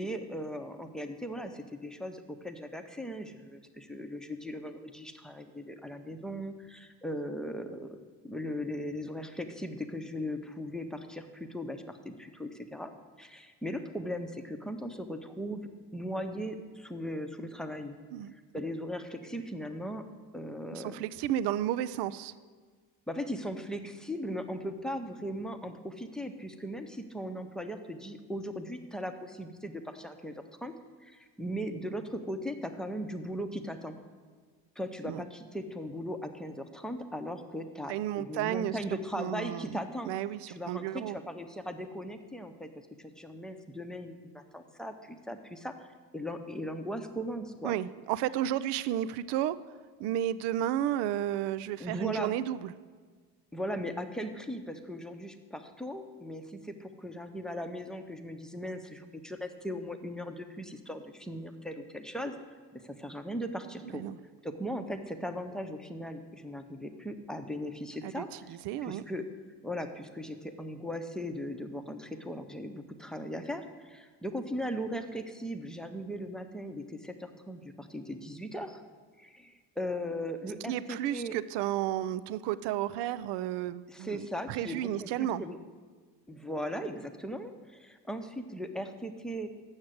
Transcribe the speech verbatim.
Et heu, en réalité, voilà, c'était des choses auxquelles j'avais accès, hein. Je je le jeudi et le vendredi, je travaillais à la maison, heu, le les les horaires flexibles, dès que je pouvais partir plus tôt, bah, je partais plus tôt et cetera. Mais le problème, c'est que quand on se retrouve noyé sous le sous le travail, Mmh. bah, les horaires flexibles finalement, Ils sont heu, flexibles, mais dans le mauvais sens. bah, en fait, ils sont flexibles, mais on peut pas vraiment en profiter puisque même si ton employeur te dit: «Aujourd'hui, tu as la possibilité de partir à quinze heures trente», mais de l'autre côté, tu as quand même du boulot qui t'attend. Toi, tu vas pas Mmh. quitter ton boulot à quinze heures trente alors que tu Tu as as une une montagne montagne de sur travail qui ton t'attend. bah, oui, Tu sur vas ton rentrer, tu vas bureau. pas réussir à déconnecter, en fait, parce que tu vas te dire: «Mince, demain, il m'attend ça, puis ça, puis ça» et l'an et l'angoisse commence, Oui, quoi. en fait, aujourd'hui, je finis plus tôt, mais demain, heu, je vais faire une journée Voilà. double. Voilà, mais à quel prix? Parce qu'aujourd'hui, je pars tôt, mais si c'est pour que j'arrive à la maison, que je me dise: «Mince, j'aurais dû rester au moins une heure de plus histoire de finir telle ou telle chose», beh, ça sert à rien de partir Bah, tôt. non, Donc moi, en fait, cet avantage, au final, je n'arrivais plus à bénéficier de à ça, l'utiliser, oui. puisque voilà, puisque j'étais angoissée de devoir rentrer tôt alors que j'avais beaucoup de travail à faire. Donc au final, l'horaire flexible, j'arrivais le matin, il était sept heures trente, je partais, il était dix-huit heures. Heu, Ce le qui est plus que R T T ton ton quota horaire, heu, C'est ça, qui est prévu beaucoup plus que initialement. mon voilà, exactement. Ensuite, le R T T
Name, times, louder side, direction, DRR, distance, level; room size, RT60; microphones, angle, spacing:
voice 1, 0.0-8.0 8.2-12.9 13.2-15.6 15.9-17.9 18.5-20.0 20.3-20.9 23.1-30.7 31.0-34.0 34.8-40.1 40.5-42.7 43.0-45.7 46.1-47.8 51.8-52.3 53.5-62.3 62.7-64.0 64.4-69.3 69.6-78.8 79.2-81.3 83.9-85.6 86.3-89.5, equal, ahead, 6 dB, 0.8 m, -38 dB
voice 2, 20.7-22.3 35.0-35.2 37.9-38.8 39.2-39.8 40.1-41.2 47.6-49.6 50.0-52.7 63.9-64.2 68.0-69.0 80.6-85.4, right 12 dB, 70° right, 16 dB, 0.5 m, -32 dB
7.2 x 6.4 x 7.8 m, 1.5 s
supercardioid pair, 75°, 44 cm